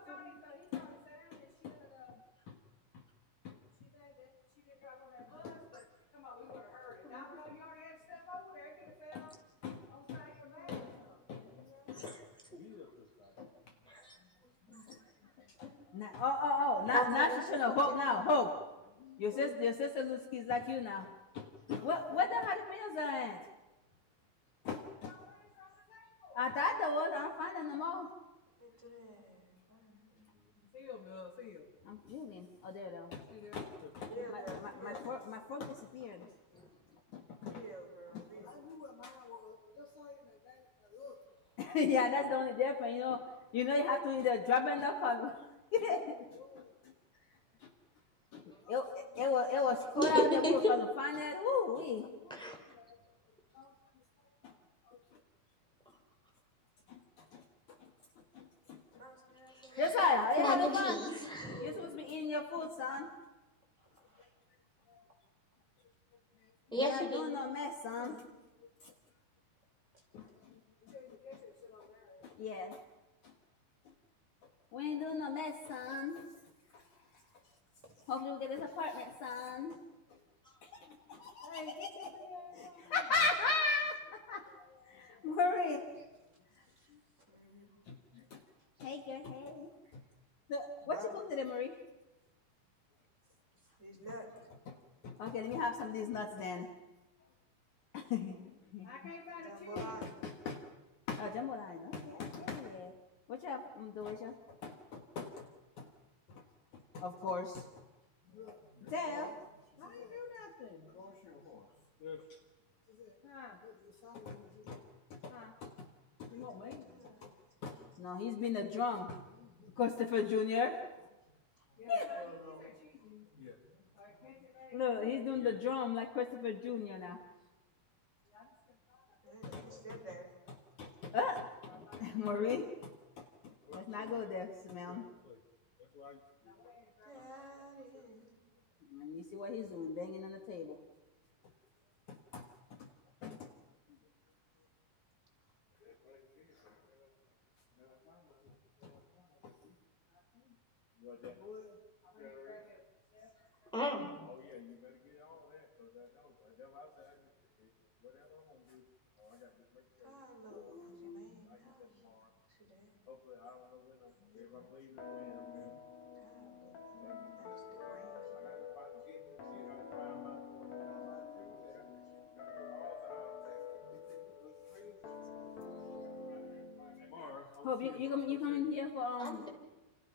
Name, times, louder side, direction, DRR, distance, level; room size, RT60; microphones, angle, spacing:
voice 1, 0.0-2.2 2.5-2.6 3.4-3.6 3.9-4.3 4.7-5.9 6.1-9.4 9.6-12.2 12.6-13.5 14.9-15.0 15.6-18.5 19.0-23.4 24.6-28.1 30.7-36.3 36.5-36.6 37.1-37.6 38.1-41.2 41.6-43.3 43.5-46.7 47.6-47.7 48.3-52.4 52.7-53.0 53.5-53.7 54.4-54.5 54.9-55.0 56.9-57.9 58.3-58.8 59.8-61.0 61.6-63.1 64.9-65.0 66.8-68.2 68.8-68.9 70.1-70.6 70.9-72.8 73.2-73.3 74.7-76.3 76.7-76.8 78.1-79.8 80.1-80.2 80.6-85.9 86.9-87.0 87.9-88.4 88.8-90.0 90.5-91.8 94.7-94.8 95.0-96.7 97.9-100.6 101.1-102.9 103.3-104.4 104.6-105.5 105.8-105.9 106.3-106.4 106.9-107.8 108.3-109.3 109.8-111.7 112.0-112.4 113.0-114.8 115.1-115.9 116.2-116.8 117.2-117.3 117.6-120.8 121.8-122.2 123.0-123.6 124.0-127.2 128.3-128.5 129.4-129.8 130.1-130.2 130.8-135.4 135.9-136.2 136.5-137.1 138.9-140.8 142.1-142.4 142.7-142.9 143.2-143.5 145.8-146.2 146.5-147.1 147.8-148.2 148.8-149.0 149.4-149.5 151.0-151.7 152.1-152.8 153.1-153.3 154.3-157.2 158.0-158.8 159.2-159.5 160.0-160.1 160.5-161.2 161.5-162.3 163.1-165.8 166.9-171.9 172.4-175.0 175.4-175.5 176.0-179.4, left 4 dB, 60° left, 4 dB, 2.8 m, -38 dB
voice 2, 10.6-10.9 11.9-12.2 12.5-12.6 13.9-14.2 14.7-14.8 16.9-17.4 19.3-19.6 48.5-48.6 49.9-50.5 52.3-52.6 59.6-59.8 60.4-61.6 66.7-67.4 68.0-68.2 153.7-154.3 179.2-179.5, equal, ahead, 1 dB, 5.6 m, -35 dB
voice 3, 28.6-30.7 34.1-35.0 37.5-38.6 59.0-60.1 60.6-62.0 63.8-64.4 69.9-70.0 77.8-78.1 85.9-86.1 86.6-86.9 87.3-87.7 88.8-89.2 89.8-90.0 90.8-91.1 93.6-94.3 99.4-100.1 109.0-109.4 116.4-117.4 117.7-118.0 122.1-122.7 129.2-130.3 137.0-138.4 160.0-162.1 162.5-163.0 166.1-166.8 167.4-168.4, right 1 dB, 20° right, 0 dB, 6.0 m, -52 dB
sound 1, 165.0-177.4, left 7 dB, 80° left, 4.1 m, -48 dB
30.0 x 29.0 x 5.9 m, 1.1 s
omnidirectional pair, 4.1 m